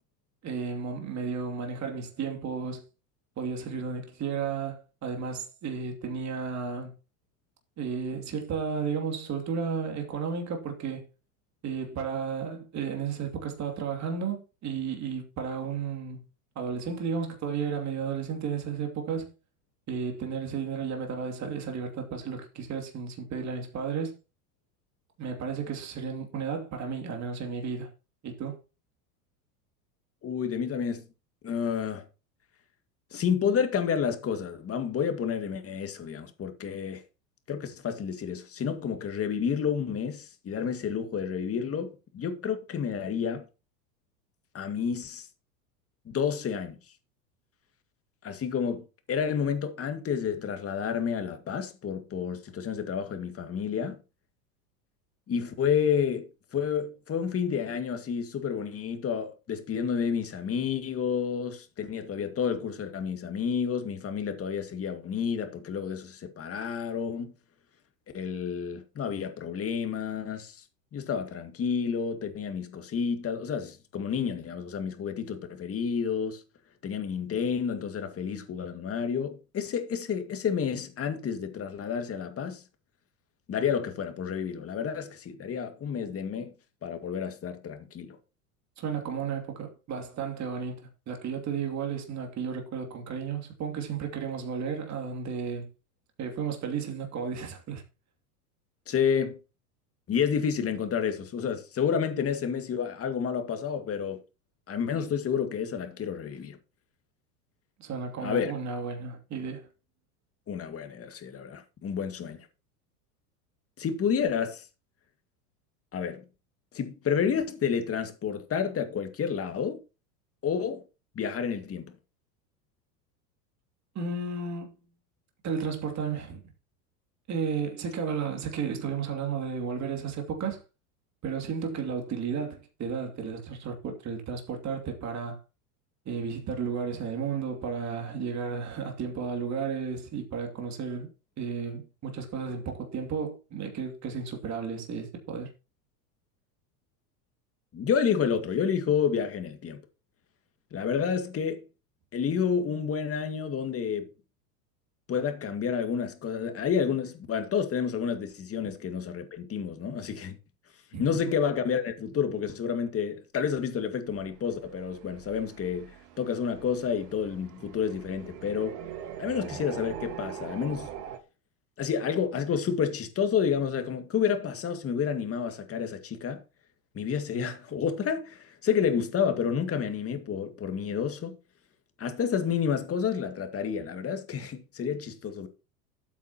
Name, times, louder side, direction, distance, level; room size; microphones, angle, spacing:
voice 1, 0.4-2.8 3.4-6.9 7.8-11.0 11.6-16.2 16.6-19.3 19.9-24.2 25.2-27.9 28.2-28.6 88.8-90.8 91.1-95.7 96.2-97.8 107.8-109.7 123.9-124.7 125.4-126.4 127.3-130.6 131.2-135.4 136.1-141.1 141.4-145.5 160.9-161.3, right 6 dB, 35° right, 2.7 m, -33 dB
voice 2, 30.2-31.1 31.4-32.0 33.1-37.0 37.5-41.9 42.1-43.4 44.5-45.3 46.1-46.8 48.2-54.0 55.3-56.3 56.5-67.3 68.1-70.6 70.9-76.4 76.8-82.6 83.5-86.5 86.8-88.2 98.9-99.4 100.1-104.2 104.7-106.6 108.2-108.5 110.5-112.4 113.8-114.7 115.9-116.2 116.7-119.8 120.4-120.8 121.2-121.9 147.7-149.8 150.7-151.6 152.1-154.1 155.1-160.4 161.0-168.8 169.2-170.9 171.8-176.4 176.9-181.4 182.0-185.5, left 7 dB, 30° left, 2.0 m, -30 dB
sound 1, 164.1-171.2, right 9 dB, 70° right, 1.6 m, -43 dB
12.0 x 8.3 x 2.9 m
hypercardioid pair, 100°, 48 cm